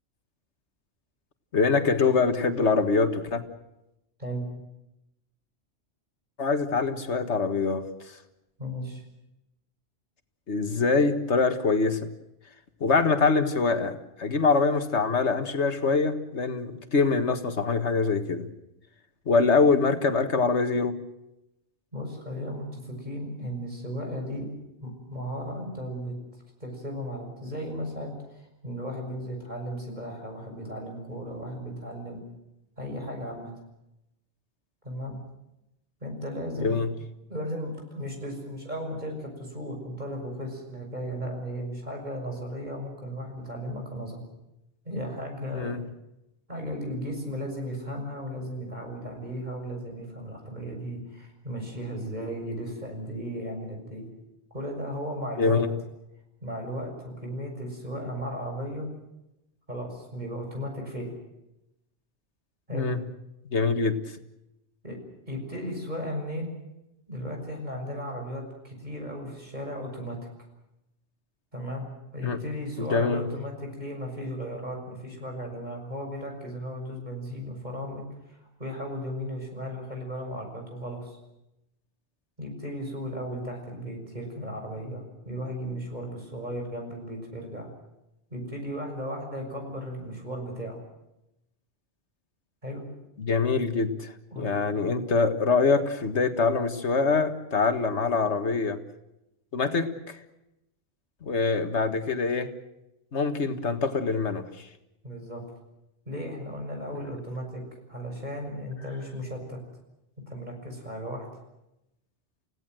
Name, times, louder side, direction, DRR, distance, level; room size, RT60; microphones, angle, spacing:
voice 1, 1.5-3.4 6.4-8.2 10.5-12.1 12.8-18.5 19.3-21.0 36.5-36.9 45.5-45.8 55.4-55.7 62.7-63.0 63.5-64.0 72.2-72.4 72.8-73.3 93.2-98.8 99.5-100.2 101.2-102.5 103.1-104.7, left 4 dB, 85° left, 8 dB, 2.0 m, -24 dB
voice 2, 8.6-9.0 21.9-24.5 24.8-26.2 26.6-32.2 32.8-33.5 34.8-35.2 36.0-36.8 37.3-44.2 44.8-45.7 46.5-54.0 54.5-55.6 56.4-58.9 59.7-61.1 62.7-62.9 64.8-65.0 65.3-66.5 67.1-70.2 71.5-71.9 72.1-81.2 82.4-87.7 88.3-90.8 92.6-92.8 94.3-94.5 105.0-105.4 106.0-107.6 107.9-109.6 110.3-111.3, equal, 40° right, 3 dB, 6.7 m, -35 dB
29.5 x 17.0 x 7.8 m, 0.89 s
omnidirectional pair, 1.1 m